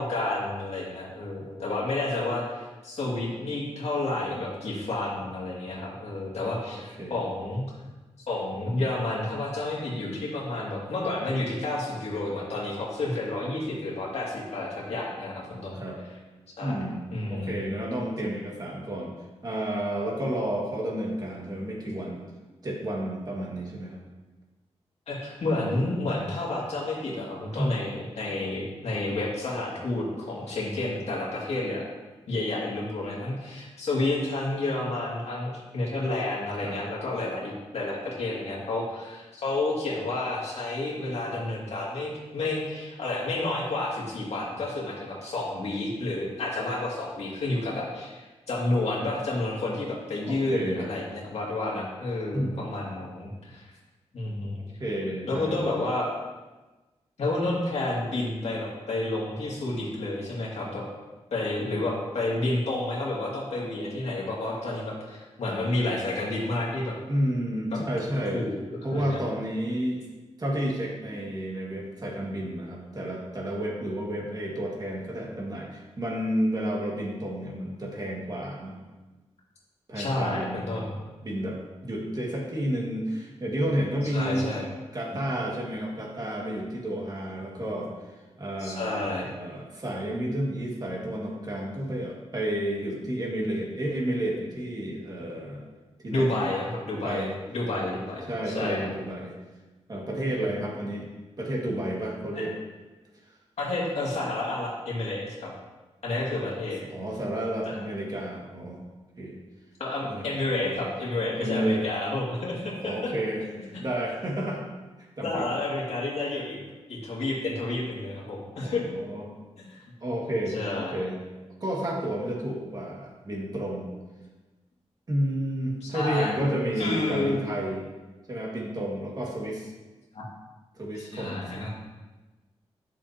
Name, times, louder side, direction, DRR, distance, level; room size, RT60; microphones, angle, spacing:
voice 1, 0.0-7.6 8.3-15.8 16.6-16.8 17.1-17.7 25.1-31.8 32.3-48.2 48.5-53.6 54.1-54.6 55.3-56.1 57.2-60.8 61.3-67.0 68.3-68.6 68.9-69.2 79.9-80.9 84.1-84.6 88.6-89.3 96.1-98.9 102.3-102.5 103.6-105.5 106.0-106.8 109.8-113.1 115.2-116.6 116.9-118.9 119.6-119.8 120.5-120.9 125.8-126.3 126.8-127.4 130.1-130.2 131.0-131.7, left 2 dB, 70° left, -5 dB, 2.3 m, -30 dB
voice 2, 6.7-7.2 15.7-16.0 16.6-19.1 19.4-22.3 22.6-24.0 27.5-27.8 36.6-36.8 50.2-50.9 52.3-52.6 54.6-55.6 67.1-68.5 68.8-70.0 70.4-78.7 79.9-80.8 81.2-95.6 96.0-96.4 96.9-97.4 97.8-98.0 98.3-99.3 99.9-101.1 101.4-102.5 106.9-108.8 109.2-109.4 110.0-110.4 111.2-111.8 112.8-114.6 115.2-115.4 118.6-119.2 120.0-121.2 121.6-123.9 125.1-127.8 128.3-129.7 130.7-131.7, right 1 dB, 35° right, -2 dB, 1.9 m, -31 dB
10.5 x 6.6 x 2.8 m, 1.2 s
wide cardioid pair, 135°, 11 cm